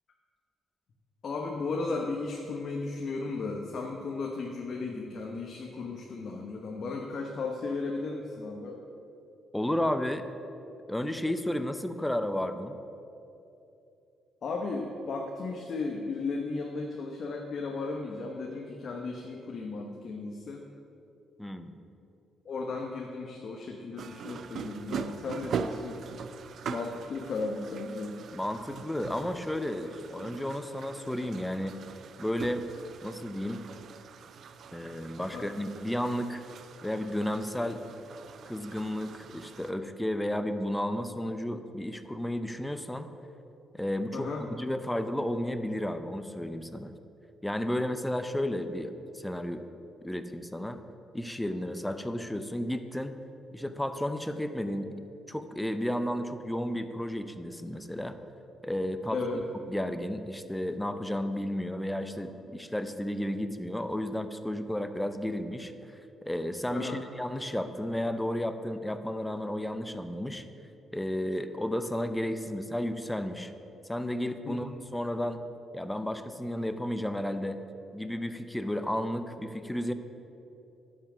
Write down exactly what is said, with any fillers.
Abi bu aralar bir iş kurmayı düşünüyorum da sen bu konuda tecrübeliydin. Kendi işini kurmuştun daha önceden. Bana birkaç tavsiye verebilir misin abi? Olur abi. Önce şeyi sorayım. Nasıl bu karara vardın? Abi baktım işte birilerinin yanında çalışarak bir yere varamayacağım. Dedim ki kendi işimi kurayım artık en iyisi. Hmm. Oradan girdim işte o şekilde düşünüyorum. Sen de diyorsun? Mantıklı bir karar mı sence? Mantıklı ama şöyle önce onu sana sorayım yani böyle nasıl diyeyim e, başka hani bir anlık veya bir dönemsel kızgınlık işte öfke veya bir bunalma sonucu bir iş kurmayı düşünüyorsan e, bu çok Aha. kalıcı ve faydalı olmayabilir abi onu söyleyeyim sana. Yani böyle mesela şöyle bir senaryo üreteyim sana. İş yerinde mesela çalışıyorsun gittin işte patron hiç hak etmediğin çok e, bir yandan da çok yoğun bir proje içindesin mesela. E, patron Evet. çok gergin, işte ne yapacağını bilmiyor veya işte işler istediği gibi gitmiyor. O yüzden psikolojik olarak biraz gerilmiş. E, sen bir şeyleri Aha. yanlış yaptın veya doğru yaptığın yapmana rağmen o yanlış anlamış. E, o da sana gereksiz mesela yükselmiş. Sen de gelip Hı bunu hı. sonradan ya ben başkasının yanında yapamayacağım herhalde gibi bir fikir, böyle anlık bir fikir üzerine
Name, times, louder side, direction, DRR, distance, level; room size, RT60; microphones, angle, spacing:
voice 1, 1.2-8.8 14.4-20.6 22.4-26.1 26.6-28.1 30.1-30.2 35.3-35.5 44.1-44.4 59.1-59.4 66.7-67.0 74.4-74.6, left 3 dB, 55° left, 1 dB, 0.9 m, -35 dB
voice 2, 9.5-10.2 10.9-12.8 21.4-21.8 28.3-31.8 32.2-32.7 33.0-33.6 34.7-36.4 36.8-37.8 38.4-43.1 43.7-46.9 47.4-49.6 50.0-50.8 51.1-53.1 53.5-54.9 55.3-58.2 58.6-59.2 59.7-70.4 70.9-73.5 73.9-75.4 75.7-77.6 77.9-79.9, left 1 dB, 5° left, 9 dB, 0.6 m, -32 dB
sound 1, 24.0-39.7, right 6 dB, 60° right, 0.5 m, -42 dB
10.0 x 5.6 x 7.1 m, 2.8 s
cardioid pair, 90°, 0 cm